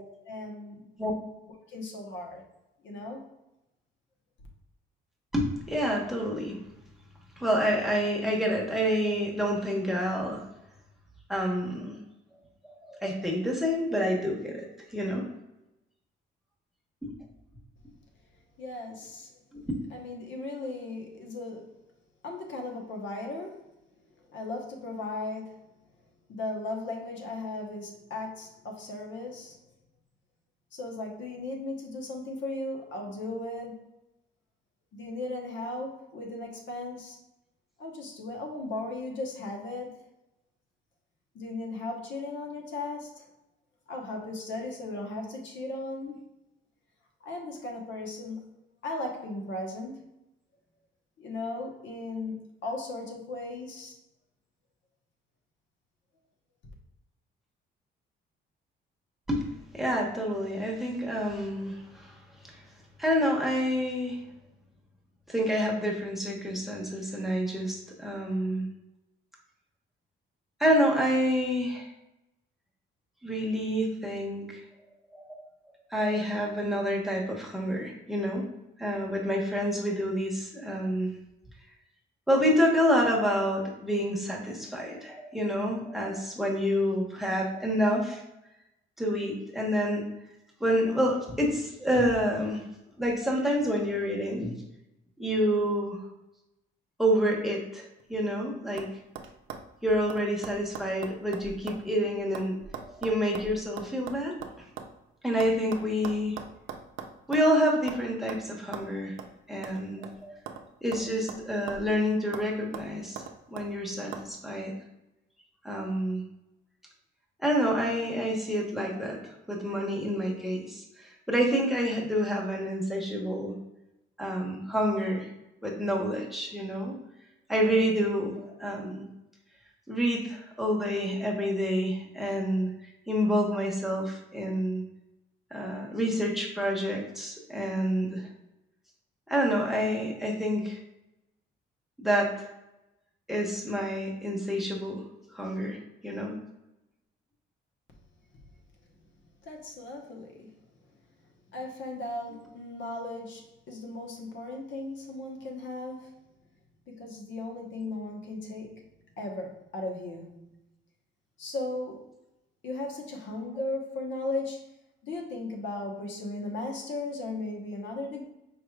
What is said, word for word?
and working so hard, you know? Yeah, totally. Well, I, I, I get it. I don't think I'll um I think the same, but I do get it, you know? Yes. I mean, it really is a. I'm the kind of a provider. I love to provide. The love language I have is acts of service. So it's like, do you need me to do something for you? I'll do it. Do you need any help with an expense? I'll just do it. I won't borrow you, just have it. Do you need help cheating on your test? I'll help you study so you don't have to cheat on. I am this kind of person. I like being present, you know, in all sorts of ways. Yeah, totally. I think um I don't know, I think I have different circumstances and I just um I don't know, I really think I have another type of hunger, you know? Uh, with my friends we do these um well, we talk a lot about being satisfied, you know, as when you have enough to eat. And then when, well, it's um, like sometimes when you're eating, you overeat, you know, like you're already satisfied, but you keep eating and then you make yourself feel bad. And I think we we all have different types of hunger, and it's just uh, learning to recognize when you're satisfied. Um, I don't know. I, I see it like that with money in my case, but I think I ha- do have an insatiable um, hunger with knowledge. You know, I really do um, read all day, every day, and involve myself in uh, research projects. And I don't know. I I think that is my insatiable hunger. You know. That's lovely. I find out knowledge is the most important thing someone can have because it's the only thing no one can take ever out of you. So, you have such a hunger for knowledge. Do you think about pursuing a master's or maybe another degree?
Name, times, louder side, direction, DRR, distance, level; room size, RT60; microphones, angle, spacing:
voice 1, 0.2-0.9 1.7-2.4 2.8-3.2 18.6-19.3 19.9-21.7 22.2-23.6 24.3-25.6 26.3-29.6 30.7-33.8 34.9-37.2 37.8-40.0 41.3-43.3 43.9-46.2 47.2-48.5 48.8-50.0 51.2-54.0 149.4-150.5 151.5-156.1 156.9-158.8 159.2-160.4 161.4-162.1 162.6-164.7 165.0-168.2, left 2 dB, 70° left, 1 dB, 1.0 m, -37 dB
voice 2, 5.3-6.6 7.4-10.4 11.3-12.0 12.6-14.7 14.9-15.2 17.0-17.1 59.3-59.4 59.7-62.1 63.0-64.2 65.3-68.7 70.6-71.8 73.2-74.5 75.1-75.4 75.9-78.4 78.8-81.1 82.3-88.2 89.0-90.0 90.6-92.6 93.0-94.5 95.2-96.0 97.0-97.8 98.1-98.9 99.8-102.6 102.8-104.3 105.2-106.3 107.3-109.1 109.5-110.3 110.8-113.2 113.5-114.7 115.6-116.2 117.4-119.2 119.5-123.5 124.2-125.3 125.6-126.9 127.5-129.1 129.9-132.7 133.1-134.8 135.5-138.3 139.3-140.8 142.0-142.5 143.3-145.0 145.3-145.8 146.0-146.3, equal, ahead, -1 dB, 1.1 m, -28 dB
sound 1, 98.0-98.4 98.8-98.9 99.1-101.9 102.1-104.9 105.4-107.5 107.9-108.0 108.3-108.4 108.7-108.9 109.2-109.3 109.6-110.6 110.9-112.0 112.3-112.5 112.7-113.7 114.1-114.3, right 7 dB, 80° right, 0.5 m, -41 dB
5.1 x 3.0 x 2.3 m, 0.92 s
cardioid pair, 90°, 20 cm